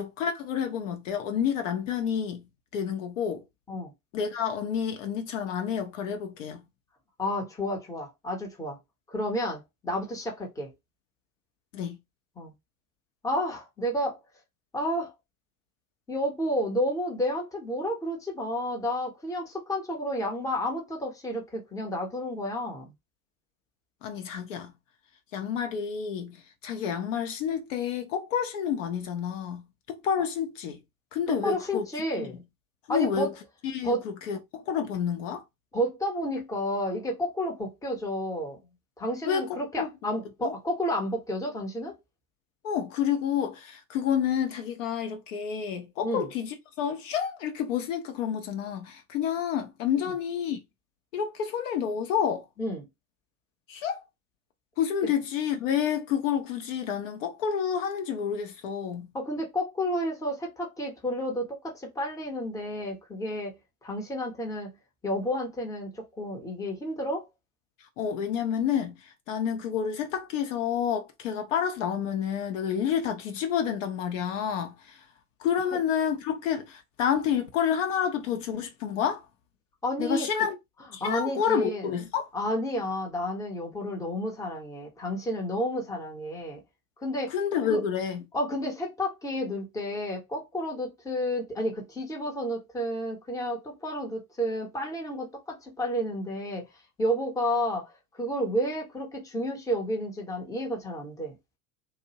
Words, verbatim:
역할극을 해보면 어때요? 언니가 남편이 되는 거고, 어. 내가 언니, 언니처럼 아내 역할을 해볼게요. 아, 좋아, 좋아. 아주 좋아. 그러면 나부터 시작할게. 네. 어. 아, 내가, 아, 여보, 너무 내한테 뭐라 그러지 마. 나 그냥 습관적으로 양말 아무 뜻 없이 이렇게 그냥 놔두는 거야. 아니, 자기야. 양말이, 자기 양말 신을 때 거꾸로 신는 거 아니잖아. 똑바로 신지. 근데 왜 똑바로 신지. 그렇게, 아니, 그거 왜 벗, 굳이 벗, 그렇게 거꾸로 벗는 거야? 벗다 보니까 이게 거꾸로 벗겨져. 왜 당신은 그렇게 거꾸로 안, 벗- 아, 벗겨? 거꾸로 안 벗겨져, 당신은? 어, 그리고 그거는 자기가 이렇게 거꾸로 응. 뒤집어서 슝! 이렇게 벗으니까 그런 거잖아. 그냥 응. 얌전히 이렇게 손을 넣어서 응. 쑥! 벗으면 그- 되지. 왜 그걸 굳이 나는 거꾸로 하는지 모르겠어. 아, 근데 거꾸로 해서 세탁기 돌려도 똑같이 빨리는데 그게 당신한테는, 여보한테는 조금 이게 힘들어? 어, 왜냐면은 나는 그거를 세탁기에서 걔가 빨아서 나오면은 내가 일일이 다 뒤집어야 된단 말이야. 그, 그러면은 그렇게 나한테 일거리 하나라도 더 주고 싶은 거야? 내가 아니, 그, 쉬는, 쉬는 꼴을 못 아니지. 보겠어? 아니야. 나는 여보를 너무 사랑해. 당신을 너무 사랑해. 근데 근데 왜 그, 그래? 아, 근데 세탁기에 넣을 때 거꾸로 넣든, 아니, 그 뒤집어서 넣든, 그냥 똑바로 넣든, 빨리는 건 똑같이 빨리는데, 여보가 그걸 왜 그렇게 중요시 여기는지 난 이해가 잘 안 돼.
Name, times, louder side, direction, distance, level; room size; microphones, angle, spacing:
voice 1, 0.0-2.4 2.7-3.4 4.1-6.6 11.7-12.0 24.0-24.7 25.3-26.4 26.6-29.6 30.0-30.8 31.1-31.9 32.2-32.3 32.9-33.3 33.6-35.4 39.2-39.5 39.8-39.9 40.4-40.5 42.6-50.6 51.1-52.4 53.7-54.0 54.8-59.1 68.0-69.0 69.3-75.0 75.4-79.2 80.0-80.6 80.9-82.3 87.3-88.2, left 8 dB, 55° left, 0.7 m, -29 dB
voice 2, 7.2-8.8 9.1-10.7 12.4-12.5 13.2-14.2 14.7-15.1 16.1-22.9 31.4-32.4 32.9-33.3 33.8-34.1 35.7-38.6 39.0-42.0 46.0-46.3 50.0-50.1 52.6-52.9 59.1-63.5 63.8-64.7 65.0-67.2 79.8-80.3 81.0-81.9 82.3-86.6 87.0-87.3 87.7-87.8 88.3-96.6 97.0-101.4, equal, 10° left, 0.8 m, -31 dB
2.5 x 2.0 x 2.8 m
figure-of-eight pair, 85°, 44 cm